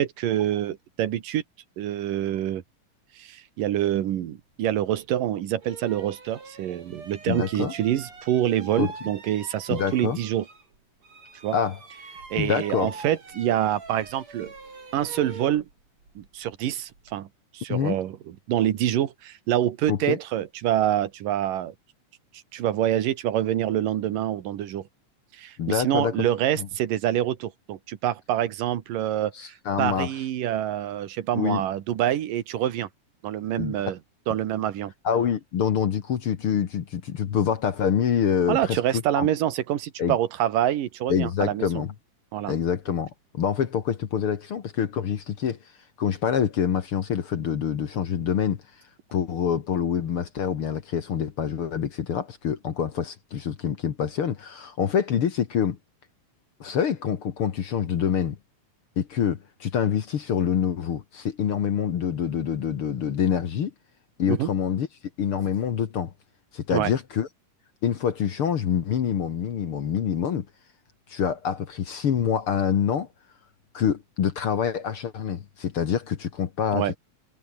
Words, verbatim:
fait que d'habitude, euh, il y a le, il y a le roster, on- ils appellent ça le roster, c'est le, le terme qu'ils D'accord. utilisent pour les vols. Ok. Donc, et ça sort tous les D'accord. dix jours, tu vois. Ah, Et en d'accord. fait, il y a par exemple un seul vol sur dix, enfin, sur, Mhm. euh, dans les dix jours, là où Ok. peut-être tu vas, tu vas, tu, tu vas voyager, tu vas revenir le lendemain ou dans deux jours. Mais D'accord, sinon, le d'accord. reste, c'est des allers-retours. Donc, tu pars par exemple euh, Ça marche. Paris, euh, je sais pas Oui. moi, Dubaï, et tu reviens dans le même, euh, D'ac- dans le même avion. Ah oui. Donc, donc, du coup, tu, tu, tu, tu, tu tu peux voir ta famille euh, Voilà, tu presque tout le restes à la temps. maison. C'est comme si tu pars Ex- au travail et tu reviens à la maison. Exactement. Voilà. Exactement. Bah, en fait, pourquoi je te posais la question? Parce que comme j'ai expliqué, quand je parlais avec euh, ma fiancée, le fait de, de- de changer de domaine pour, euh, pour le webmaster ou bien la création des pages web, et cetera, parce que, encore une fois, c'est quelque chose qui, me qui me passionne. En fait, l'idée, c'est que, vous savez, quand, quand, quand tu changes de domaine et que tu t'investis sur le nouveau, c'est énormément de, de, de, de, de, de- de- d'énergie et Mhm. autrement dit, c'est énormément de temps. Ouais. C'est-à-dire que, une fois que tu changes, minimum, minimum, minimum, tu as à peu près six mois à un an que de travail acharné. C'est-à-dire que tu comptes pas, tu Ouais.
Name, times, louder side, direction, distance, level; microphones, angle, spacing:
voice 1, 0.0-1.4 1.8-2.6 3.2-10.5 11.4-11.6 12.3-14.5 14.9-15.7 16.2-17.3 17.5-21.7 22.5-24.9 25.3-32.9 33.2-34.0 34.3-34.9 38.5-41.8 42.3-42.5 64.3-64.5 66.7-66.9 76.7-76.9, right 12 dB, 85° right, 3.2 m, -26 dB
sound 1, 5.0-5.1 5.6-10.8 11.0-17.2, right 3 dB, 50° right, 7.4 m, -45 dB
voice 2, 7.3-7.7 8.8-8.9 9.7-10.2 11.5-11.8 12.4-12.9 17.7-18.0 19.9-20.2 25.6-26.1 26.6-26.7 29.3-30.1 31.3-31.6 33.6-33.8 35.0-38.8 39.2-39.3 40.0-40.2 41.1-41.9 42.5-45.6 46.0-48.6 49.1-55.8 56.6-58.4 59.0-63.7 64.2-64.9 65.2-66.1 66.5-67.3 67.8-70.5 71.1-73.1 73.7-77.0, left 8 dB, 50° left, 1.9 m, -26 dB
omnidirectional pair, 3.7 m